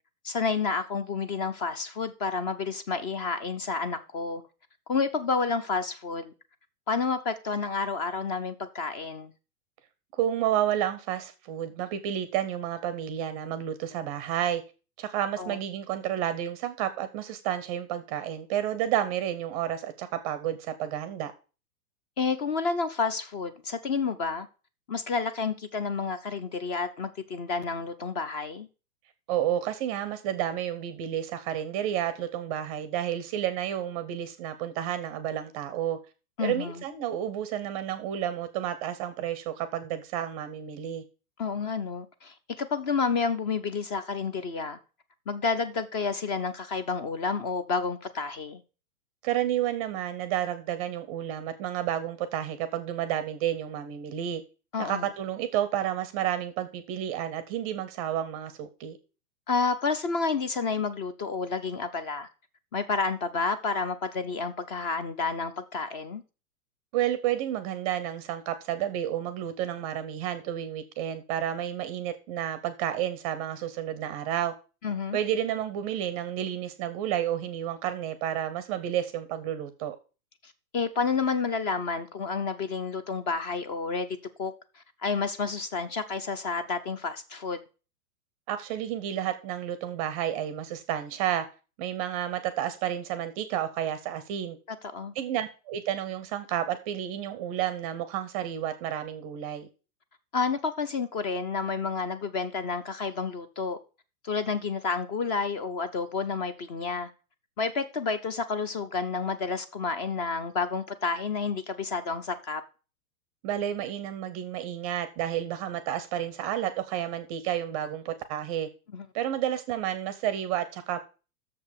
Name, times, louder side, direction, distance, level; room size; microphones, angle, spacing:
voice 1, 0.2-4.4 4.9-6.3 6.9-9.3 15.4-15.6 22.2-24.5 24.9-28.7 36.4-36.8 41.4-44.8 45.3-48.6 54.7-55.1 59.5-62.3 62.7-66.2 74.8-75.2 80.4-84.1 84.4-87.6 94.9-95.1 100.3-103.8 104.2-107.1 107.6-112.6 118.9-119.0, left 4 dB, 30° left, 0.6 m, -30 dB
voice 2, 10.2-14.6 15.0-21.3 29.3-36.0 36.4-41.0 49.2-54.4 54.8-59.0 66.9-74.5 75.1-80.0 88.5-91.5 91.8-94.6 95.2-99.7 113.4-118.7 119.1-121.0, right 11 dB, 25° right, 0.5 m, -31 dB
6.7 x 5.3 x 6.8 m
hypercardioid pair, 140°, 46 cm